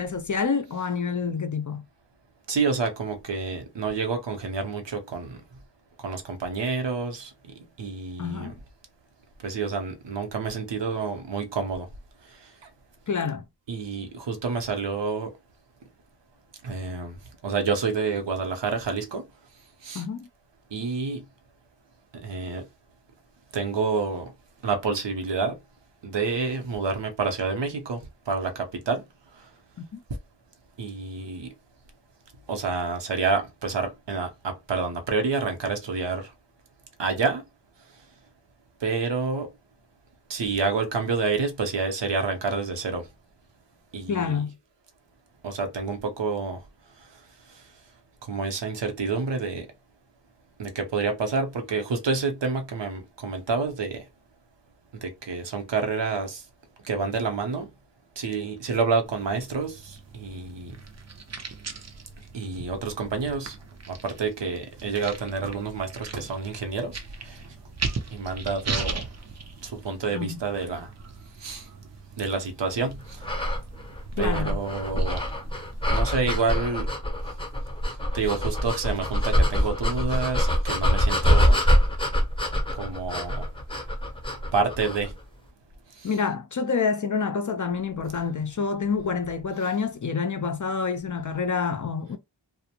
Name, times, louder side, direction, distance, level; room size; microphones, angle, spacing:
voice 1, 0.0-1.8 8.2-8.6 13.1-13.4 19.9-20.3 29.8-30.0 44.1-44.5 70.1-70.4 74.2-74.6 86.0-92.2, left 5 dB, 45° left, 0.4 m, -28 dB
voice 2, 2.5-5.4 6.0-8.5 9.4-11.9 13.7-15.3 16.6-17.1 17.4-19.2 19.8-20.0 20.7-21.2 22.1-22.6 23.5-24.3 24.6-25.6 26.0-28.0 28.3-29.0 30.8-31.5 32.5-36.3 37.0-37.4 38.8-39.5 40.3-43.1 43.9-44.4 45.4-46.6 47.5-47.6 48.3-49.7 50.6-54.0 54.9-56.4 56.8-57.7 58.2-60.8 62.3-63.5 63.9-67.4 68.1-69.0 69.6-70.9 71.4-71.7 72.2-73.2 74.2-75.2 75.9-76.9 78.1-81.6 82.7-83.5 84.5-85.1 86.0-86.2, right 4 dB, 75° right, 0.7 m, -28 dB
sound 1, 59.1-76.0, right 4 dB, 40° right, 0.5 m, -38 dB
sound 2, 73.2-85.1, equal, 10° left, 0.7 m, -24 dB
2.4 x 2.0 x 2.8 m
wide cardioid pair, 60°, 44 cm